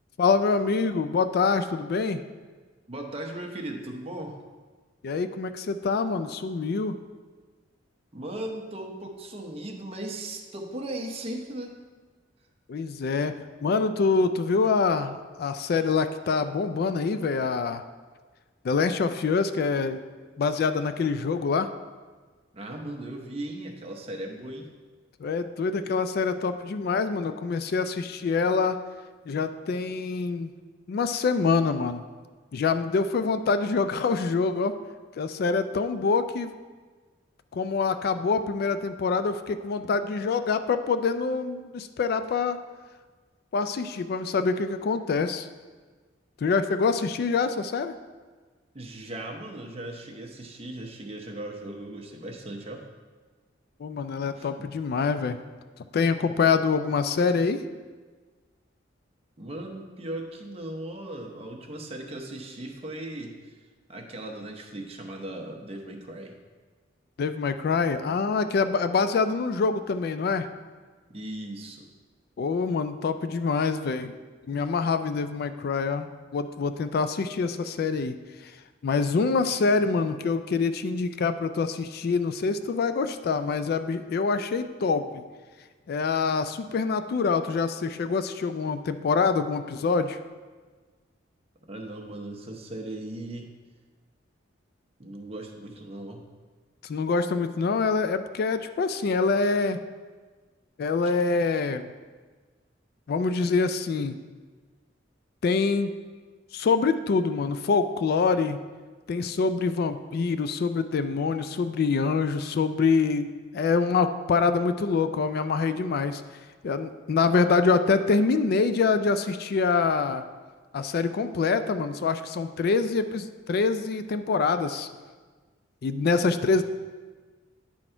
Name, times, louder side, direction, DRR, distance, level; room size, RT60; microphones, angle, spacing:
voice 1, 0.2-2.2 5.0-7.0 12.7-13.3 13.6-17.8 18.6-20.0 20.4-21.7 25.2-28.8 29.3-30.5 30.9-32.0 32.5-34.7 35.2-36.5 37.5-42.6 43.5-45.5 46.4-47.9 53.8-55.4 55.9-57.6 67.2-70.5 72.4-74.1 74.5-76.1 76.3-78.2 78.8-85.2 85.9-90.2 96.8-99.8 100.8-101.9 103.1-104.2 105.4-105.9 106.5-108.6 109.1-113.3 113.5-116.2 116.6-120.2 120.7-124.9 125.8-126.6, left 4 dB, 55° left, 11 dB, 0.3 m, -25 dB
voice 2, 2.9-4.4 8.1-11.8 22.5-24.7 48.7-52.8 54.3-54.5 59.4-63.6 63.9-66.3 71.1-71.8 91.7-93.5 95.0-96.3 101.0-101.1, right 1 dB, 30° right, 2 dB, 0.8 m, -37 dB
9.7 x 4.2 x 4.4 m, 1.4 s
head